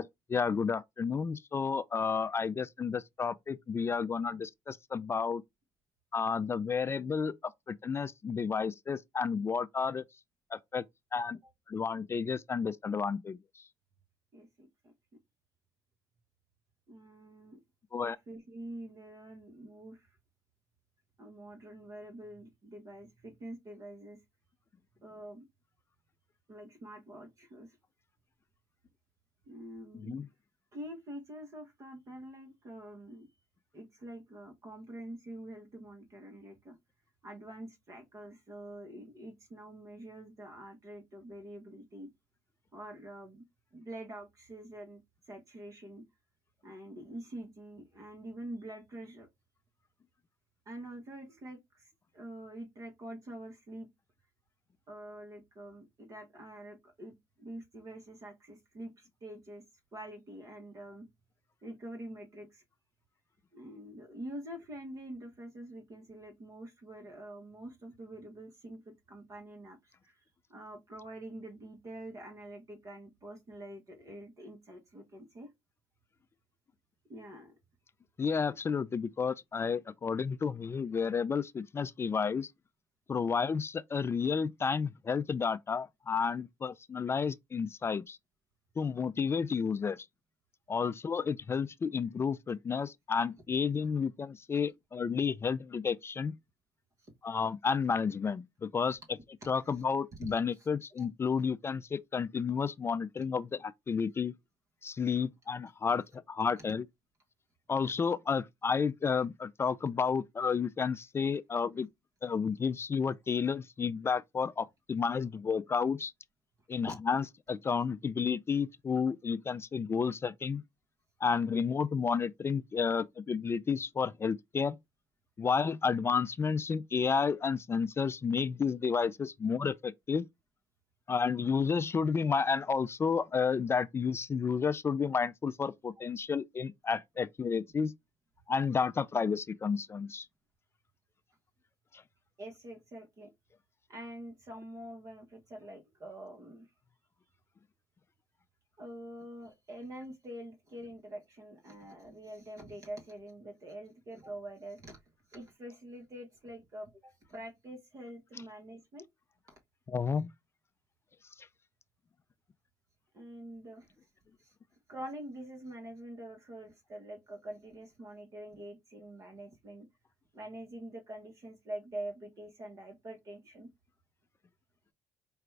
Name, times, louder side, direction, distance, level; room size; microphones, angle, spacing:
voice 1, 0.0-5.4 6.1-10.0 10.5-10.8 11.1-11.4 11.7-13.6 17.9-18.2 29.9-30.3 78.2-82.5 83.1-88.2 88.8-90.1 90.7-96.3 97.2-99.0 99.5-104.3 104.8-106.9 107.7-111.9 112.2-116.1 116.7-120.6 121.2-124.8 125.4-130.3 131.1-137.9 138.5-140.3 159.9-160.3, left 6 dB, 30° left, 0.3 m, -31 dB
voice 2, 14.3-14.9 16.9-17.6 18.0-20.2 21.2-24.2 25.0-25.4 26.5-27.8 29.5-30.1 30.7-33.3 33.7-36.7 37.2-42.1 42.7-43.5 43.7-46.0 46.6-49.3 50.7-53.9 54.9-59.6 59.9-61.1 61.6-62.6 63.5-70.2 70.5-75.5 77.1-77.5 100.2-100.3 101.0-101.1 116.9-117.0 142.4-143.3 143.9-146.7 148.8-155.0 155.3-159.0 163.1-163.9 164.4-164.5 164.9-169.9 170.3-173.7, right 1 dB, 40° right, 1.2 m, -46 dB
4.9 x 2.3 x 3.2 m
cardioid pair, 90°, 9 cm